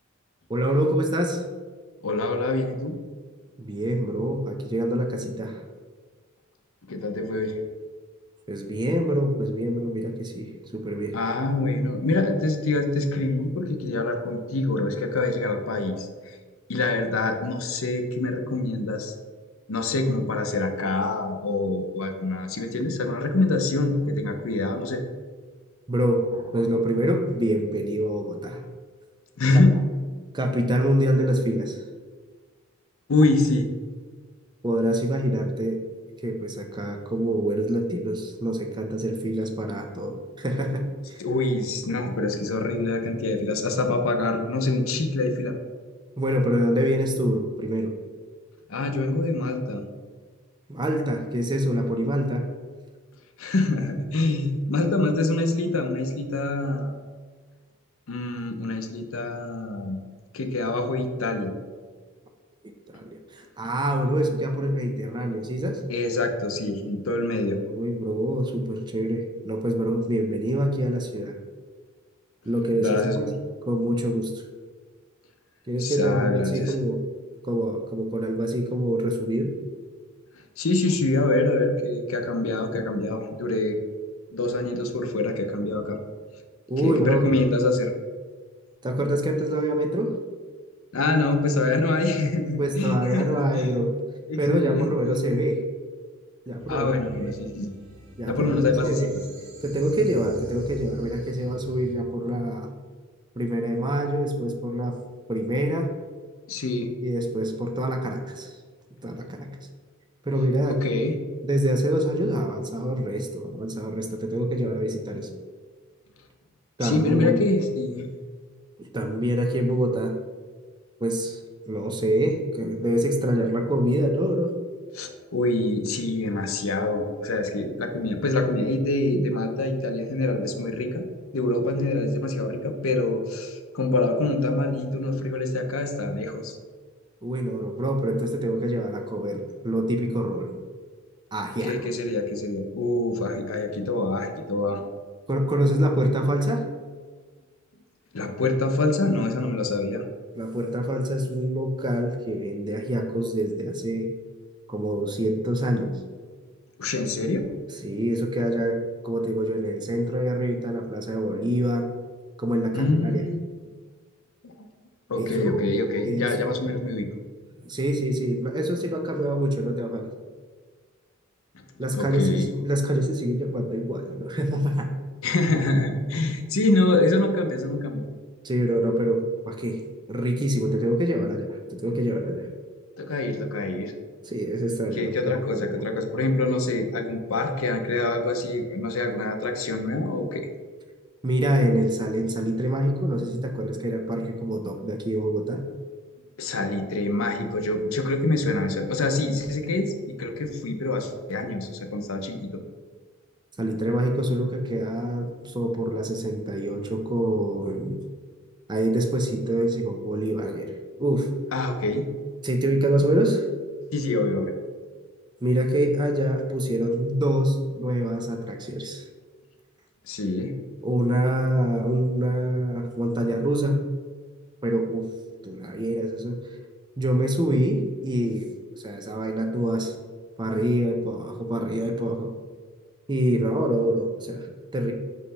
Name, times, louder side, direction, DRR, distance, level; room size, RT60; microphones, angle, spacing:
voice 1, 0.5-1.4 3.6-5.6 8.5-11.1 25.9-28.6 30.3-31.8 34.6-35.8 36.2-41.2 46.2-47.9 50.7-52.4 62.9-65.8 67.7-71.4 72.5-73.3 73.7-74.3 75.7-77.0 77.5-79.5 86.7-87.3 88.8-90.2 92.6-93.9 94.4-95.6 96.5-97.4 98.2-99.1 99.6-102.8 103.4-105.0 105.3-105.9 107.0-108.5 109.0-109.6 110.2-110.8 111.4-115.3 116.8-117.4 118.8-120.2 121.0-121.4 121.7-124.5 137.2-140.5 141.3-141.7 145.3-146.7 150.4-154.1 154.7-156.0 157.8-161.9 162.4-163.2 165.2-165.6 166.0-166.3 167.6-170.1 171.8-174.9 178.4-179.8 180.1-182.5 184.3-185.7 191.2-195.6 203.6-208.0 208.7-210.7 211.0-211.3 212.4-213.4 215.4-219.0 220.8-223.8 224.6-225.1 225.4-226.4 227.0-228.5 228.8-229.9 230.4-232.3 233.1-234.5 234.7-234.9, right 1 dB, 20° right, 4 dB, 0.6 m, -25 dB
voice 2, 2.0-3.0 6.9-7.6 11.1-16.1 16.7-19.1 19.7-25.0 29.4-29.8 33.1-33.7 41.2-45.6 48.7-49.9 53.4-57.0 58.1-60.0 60.3-61.5 65.9-67.6 72.8-73.3 75.8-76.7 80.6-83.8 84.3-86.0 86.8-87.9 90.9-93.8 94.3-95.3 96.7-97.8 98.3-99.1 106.5-106.9 110.7-111.1 116.8-118.1 124.9-131.0 131.3-136.6 141.6-144.8 148.1-150.0 156.8-157.5 162.7-163.4 164.4-164.7 165.1-167.1 171.5-171.6 171.9-172.5 175.2-178.0 183.0-183.9 185.0-190.5 196.4-202.6 211.5-212.1 213.9-214.6 220.1-220.6, left 2 dB, 85° left, 6 dB, 0.7 m, -25 dB
sound 1, 96.6-101.9, right 1 dB, 75° right, 1.4 m, -43 dB
5.4 x 3.3 x 5.5 m, 1.5 s
head